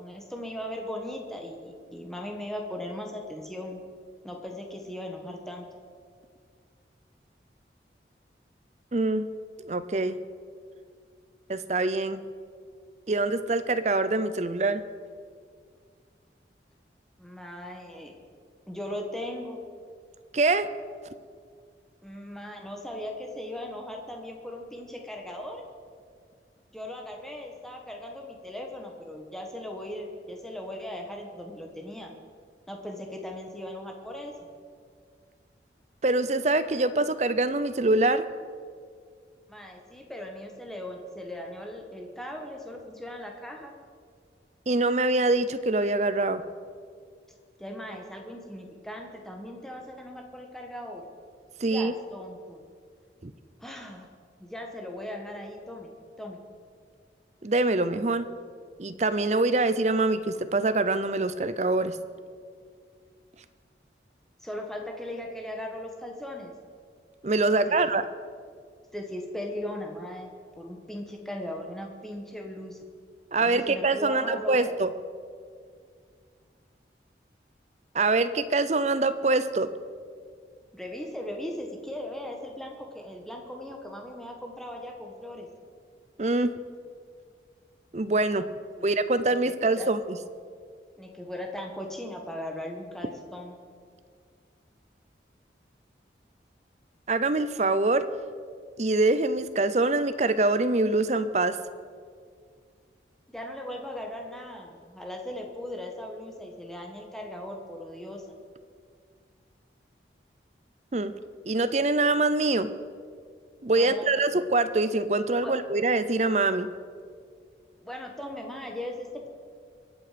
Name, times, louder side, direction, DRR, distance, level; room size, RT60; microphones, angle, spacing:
voice 1, 0.0-3.8 4.2-5.6 17.2-18.1 18.7-19.6 22.0-25.6 26.7-32.1 32.7-34.3 39.5-43.7 47.6-51.0 51.7-52.6 53.6-54.1 54.4-56.4 64.4-66.5 67.5-67.8 68.9-70.3 70.6-72.8 73.4-74.7 80.7-85.5 88.7-88.8 89.6-89.9 91.0-93.6 103.3-108.2 113.7-114.1 114.3-114.4 115.4-115.5 117.8-119.3, left 1 dB, ahead, 1 dB, 1.4 m, -38 dB
voice 2, 8.9-9.3 9.6-10.2 11.5-12.2 13.1-14.8 20.3-20.7 36.0-38.2 44.7-46.4 51.6-51.9 53.2-53.3 57.4-58.3 58.8-62.0 67.2-68.1 73.3-74.9 77.9-79.7 86.2-86.5 87.9-88.5 88.8-90.0 97.1-98.0 98.8-101.6 110.9-111.1 111.4-112.7 113.6-116.7, right 2 dB, 40° right, 12 dB, 0.6 m, -24 dB
23.0 x 8.7 x 5.1 m, 2.1 s
head